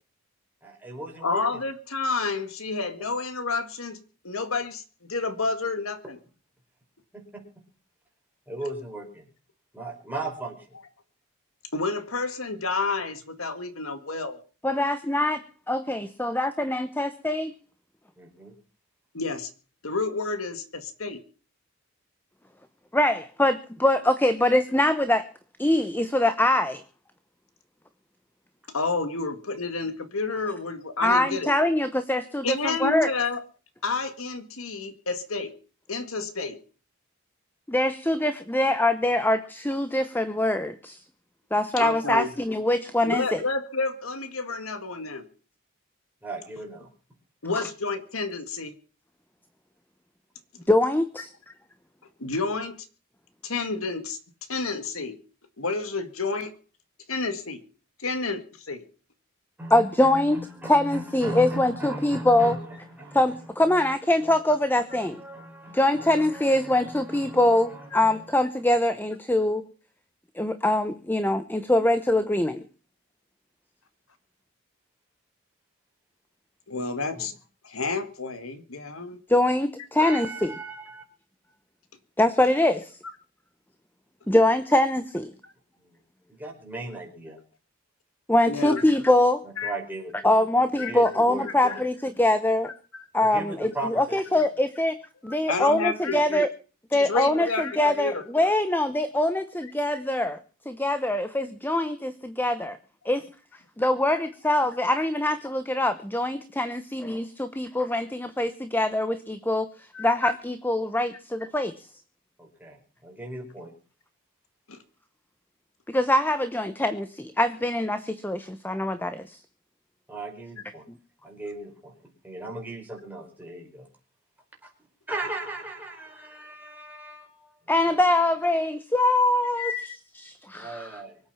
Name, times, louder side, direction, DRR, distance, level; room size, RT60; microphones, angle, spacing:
voice 1, 0.6-1.6 7.1-7.4 8.5-9.3 9.7-10.7 18.2-18.5 46.2-46.9 59.6-59.9 60.1-63.8 64.2-64.4 64.9-68.3 77.1-77.3 80.0-81.0 85.8-86.0 86.3-87.4 89.6-90.4 90.7-91.8 93.2-94.4 112.4-113.7 120.1-120.9 121.2-121.9 122.2-123.9 124.6-124.7 125.1-128.0 130.5-131.2, right 2 dB, 10° right, 1 dB, 4.7 m, -37 dB
voice 2, 1.2-4.0 4.2-4.8 5.1-6.2 11.7-14.4 19.1-19.5 19.8-21.2 28.7-31.5 32.4-33.4 33.8-35.5 35.9-36.6 41.8-42.3 43.0-45.2 47.4-48.7 52.2-52.8 53.4-54.2 54.5-55.1 55.6-56.5 57.1-57.6 58.0-58.8 67.9-68.1 76.7-77.3 77.6-79.2 88.5-88.8 89.6-89.7 90.8-90.9 91.7-91.8 92.6-93.0 95.5-96.4 96.9-98.2 109.9-110.1 114.7-114.8 129.6-129.9, left 3 dB, 80° left, 10 dB, 2.0 m, -30 dB
voice 3, 14.6-15.4 15.7-17.5 22.9-25.3 25.6-26.8 31.0-33.1 37.7-41.0 41.5-43.4 50.7-51.5 59.7-60.4 60.7-62.6 63.1-65.2 65.7-69.7 70.4-72.6 79.3-80.5 82.2-83.0 84.3-85.3 88.3-89.4 90.2-92.7 93.1-95.0 95.2-96.5 96.9-100.4 100.7-102.8 103.0-103.3 103.8-111.9 115.9-119.4 120.9-121.0 127.7-129.9 130.1-131.0, left 1 dB, 10° left, 11 dB, 0.9 m, -23 dB
24.0 x 8.9 x 5.7 m, 0.38 s
head